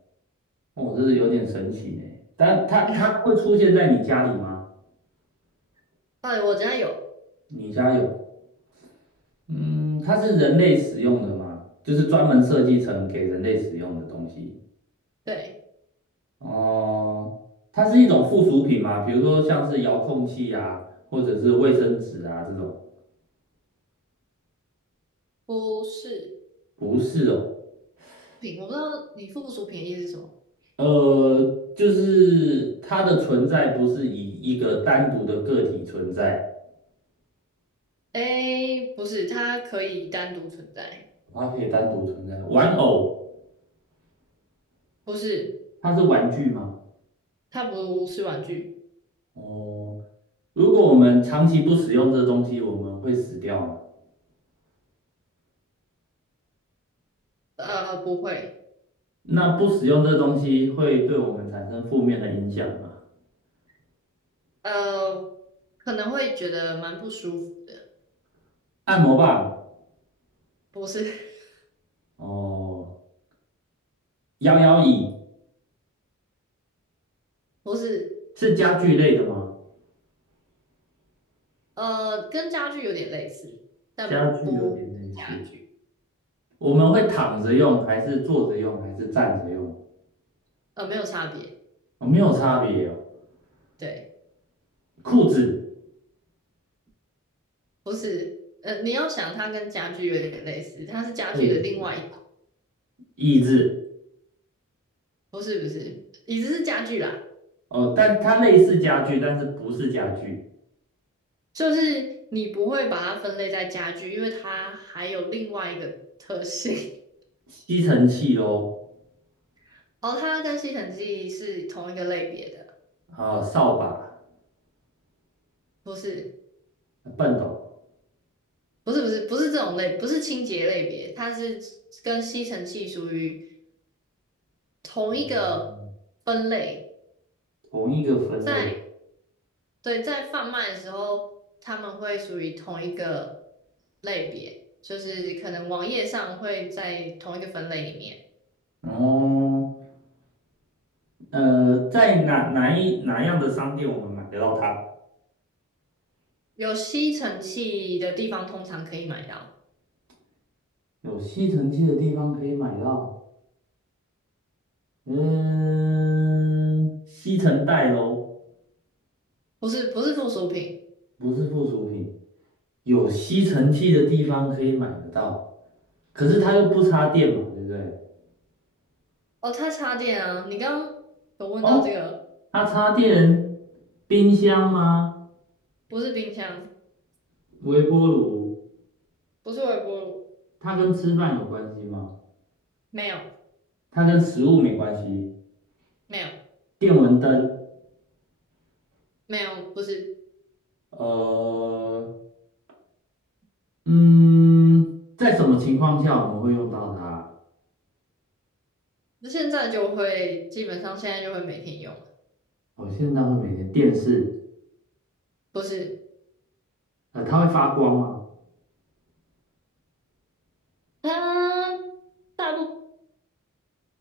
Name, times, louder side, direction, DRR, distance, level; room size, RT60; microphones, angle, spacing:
voice 1, 0.8-4.6 7.5-8.1 9.5-11.6 11.9-14.5 16.4-17.3 17.7-20.8 21.1-22.7 26.8-27.4 28.1-28.2 30.8-31.5 31.8-36.4 41.3-43.0 45.8-46.7 49.4-49.9 50.6-53.7 59.2-62.9 68.9-69.5 72.2-72.8 74.4-75.1 78.4-79.5 84.1-85.4 86.6-89.7 92.0-93.0 95.0-95.5 101.3-101.5 103.2-103.7 107.7-110.4 117.7-118.6 123.1-124.0 127.2-127.5 137.7-138.7 148.8-149.7 151.3-154.8 161.0-163.1 165.1-166.9 167.2-168.2 171.2-172.1 172.9-175.3 176.1-177.9 181.6-181.8 182.5-183.4 184.1-185.1 187.6-188.5 190.6-192.1 193.9-195.2 196.8-197.5 201.0-202.1 203.9-204.9 205.2-207.2 212.8-214.2 217.1-218.1, equal, 85° right, -4 dB, 0.8 m, -20 dB
voice 2, 6.2-7.0 15.3-15.5 25.5-26.3 28.4-30.3 38.1-41.0 45.1-45.5 47.5-48.6 57.6-58.5 64.6-65.2 65.9-67.4 67.7-67.8 70.7-71.5 77.7-78.1 81.8-83.5 84.0-84.2 84.5-84.8 85.2-85.6 90.8-91.5 93.8-94.0 97.9-98.3 98.6-102.0 105.3-106.0 106.3-107.2 111.5-115.9 116.2-116.9 119.7-122.6 125.9-126.3 128.9-131.7 132.0-133.4 134.8-135.6 136.3-136.8 138.5-138.7 139.8-141.2 141.6-143.3 144.0-144.5 144.8-148.2 156.6-159.5 169.6-170.7 179.4-180.9 181.4-182.1 185.9-186.7 189.5-190.2 192.9-193.2 196.1-196.3 199.3-200.0 209.2-212.0 215.5-215.9 221.0-221.8 222.4-222.6, equal, 15° right, 3 dB, 0.3 m, -28 dB
3.6 x 2.1 x 2.2 m, 0.74 s
head